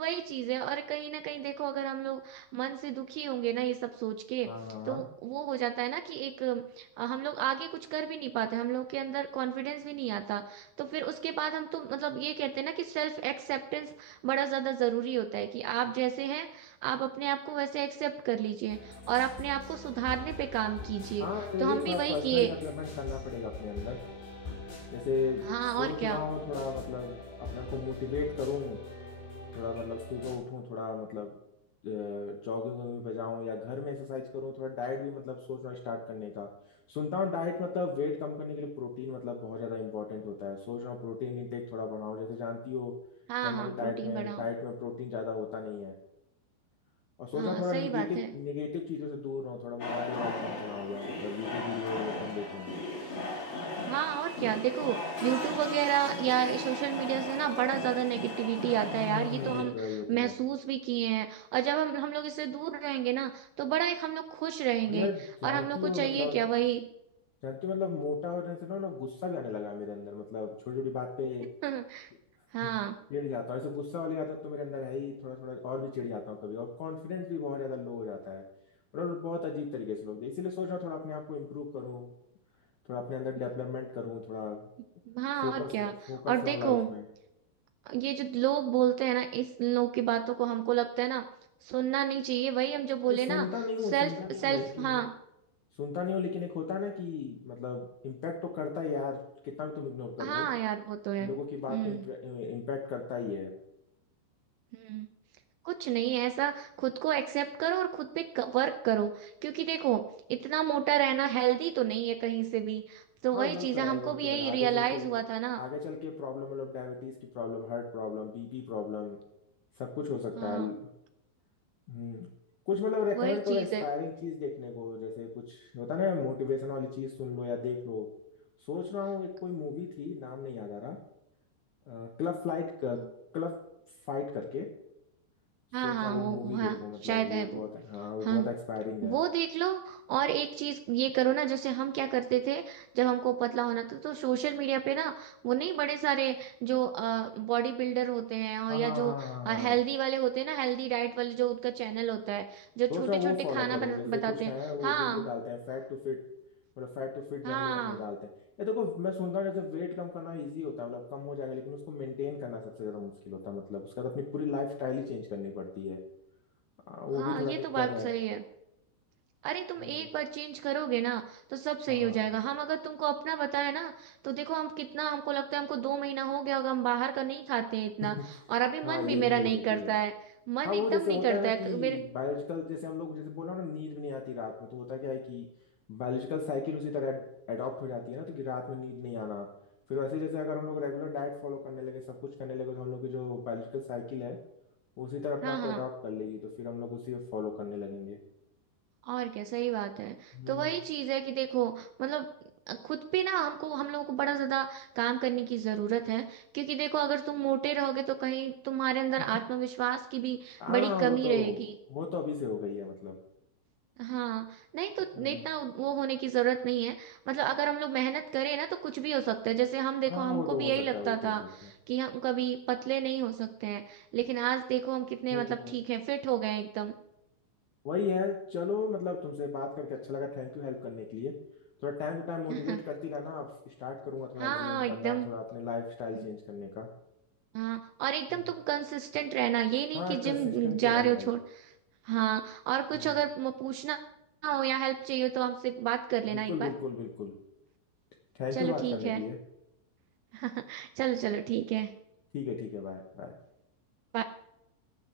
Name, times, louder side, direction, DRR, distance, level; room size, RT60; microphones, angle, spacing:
voice 1, 0.0-4.5 4.9-21.3 21.6-22.5 25.4-26.2 43.3-44.5 47.4-48.3 53.8-65.1 65.4-66.9 71.6-72.1 72.5-73.0 85.1-85.9 86.3-86.9 87.9-91.3 91.6-93.5 93.9-94.1 94.4-95.1 100.2-101.3 101.7-102.0 104.7-105.1 105.7-115.6 120.4-120.7 123.2-123.9 135.7-137.6 138.2-138.5 139.0-154.5 154.8-155.3 157.5-158.0 167.2-168.4 169.4-180.1 180.5-182.0 195.4-195.8 199.1-202.3 202.7-211.7 214.0-226.9 232.5-232.8 234.4-235.3 237.5-241.7 242.1-244.0 244.4-246.7 248.5-249.2 250.3-251.9 254.1-254.2, right 13 dB, 85° right, 7 dB, 3.0 m, -31 dB
voice 2, 4.4-5.0 21.2-24.0 24.9-28.8 29.5-31.3 31.8-42.9 43.4-46.0 47.2-52.7 58.9-60.4 64.8-66.5 67.4-71.5 72.6-72.7 73.1-78.4 78.9-82.1 82.9-84.7 85.4-87.1 93.1-95.1 95.8-100.5 101.2-103.5 113.3-115.1 115.6-119.2 119.8-120.9 121.9-122.3 122.7-128.1 128.6-131.0 131.9-133.0 133.3-133.5 134.1-134.7 135.8-139.2 148.7-149.8 152.9-156.2 156.8-158.2 158.6-166.0 166.9-168.1 169.8-170.1 171.9-172.4 178.0-178.2 178.8-180.0 180.6-185.5 185.9-189.5 189.9-192.0 192.4-194.4 195.0-198.2 200.3-200.7 210.6-211.6 211.9-213.2 215.1-215.5 220.1-221.7 225.3-226.0 227.9-231.3 231.8-236.9 239.9-241.3 242.9-243.2 246.3-247.3 248.4-249.4 252.3-253.3, left 5 dB, 75° left, 2 dB, 1.8 m, -35 dB
sound 1, 18.7-30.3, left 3 dB, 60° left, 8.7 m, -43 dB
sound 2, 49.8-59.6, left 2 dB, 35° left, 3.5 m, -37 dB
18.0 x 7.4 x 6.1 m, 0.83 s
omnidirectional pair, 5.4 m